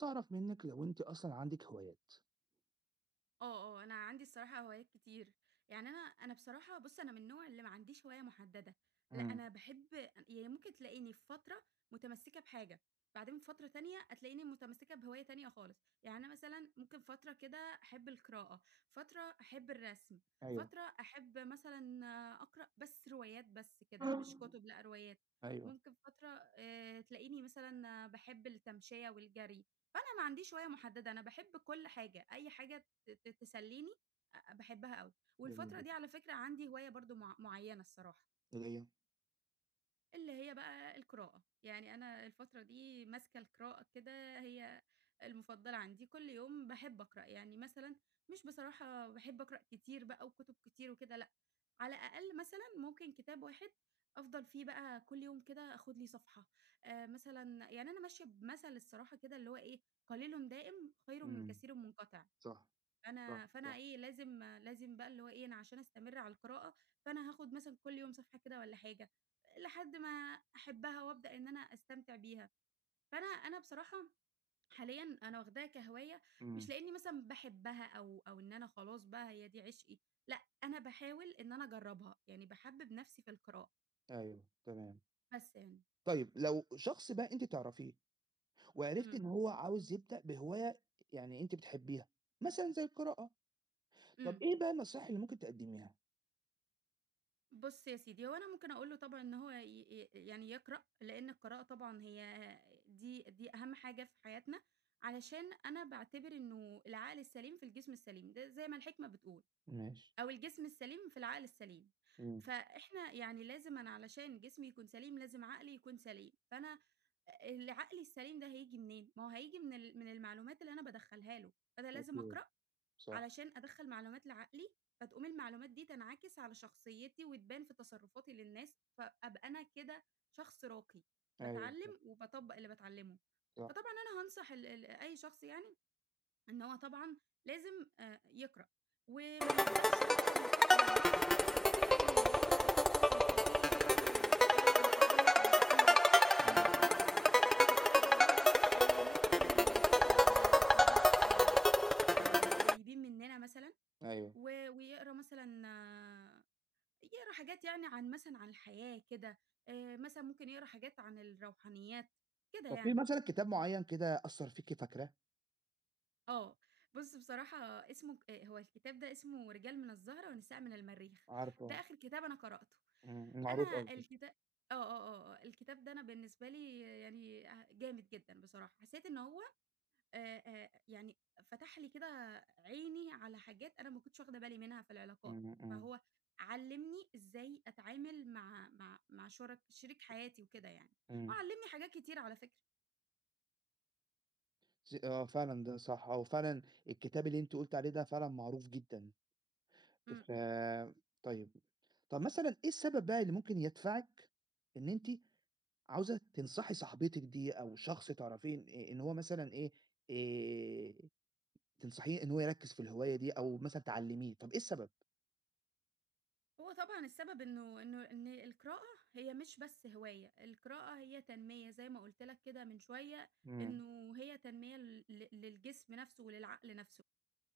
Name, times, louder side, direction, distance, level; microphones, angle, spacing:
voice 1, 0.0-2.2 9.1-9.4 20.4-20.7 24.0-24.4 25.4-25.7 35.4-35.7 38.5-38.9 61.2-61.5 62.4-62.6 63.3-63.4 63.6-63.7 76.4-76.7 84.1-84.4 84.7-85.0 86.1-87.9 88.6-90.8 91.1-92.0 92.4-93.3 94.0-95.9 109.7-110.1 112.2-112.4 121.9-122.3 123.1-123.2 131.4-131.7 133.6-133.7 146.4-146.7 154.0-154.3 162.8-165.1 171.3-171.8 173.0-173.9 185.2-185.9 191.1-191.3 194.9-199.1 199.7-199.9 200.3-200.9 201.2-201.5 202.1-204.3 204.7-205.2 205.9-209.7 210.1-211.0 211.8-214.9 223.5-223.8, right 3 dB, 20° right, 1.2 m, -42 dB
voice 2, 3.4-5.3 5.7-8.7 9.1-11.6 11.9-12.8 13.1-15.7 16.0-20.2 20.6-25.2 25.6-29.6 29.9-34.0 34.3-35.1 35.4-38.2 40.1-44.8 45.2-48.0 48.3-50.3 50.8-51.3 51.8-53.7 54.2-59.8 60.1-62.3 63.0-69.1 69.4-72.5 73.1-74.1 74.7-80.0 80.3-83.7 85.3-85.8 89.0-89.2 94.2-94.4 97.5-104.6 105.0-109.4 110.2-116.8 117.3-121.5 121.8-122.5 123.1-124.7 125.0-128.7 129.0-130.0 130.3-131.0 131.4-133.2 133.7-135.7 136.5-137.2 137.4-138.7 139.1-142.7 143.1-147.3 147.7-148.3 148.7-153.7 154.3-156.4 157.1-159.4 159.7-162.1 162.5-163.0 166.3-172.7 173.0-174.3 174.7-179.5 180.1-181.1 181.5-185.4 185.7-186.0 186.4-190.9 191.3-192.5 200.1-200.3 216.6-223.3 223.6-227.0, right 9 dB, 60° right, 1.9 m, -51 dB
sound 1, 139.4-152.7, equal, ahead, 0.6 m, -30 dB
cardioid pair, 90°, 20 cm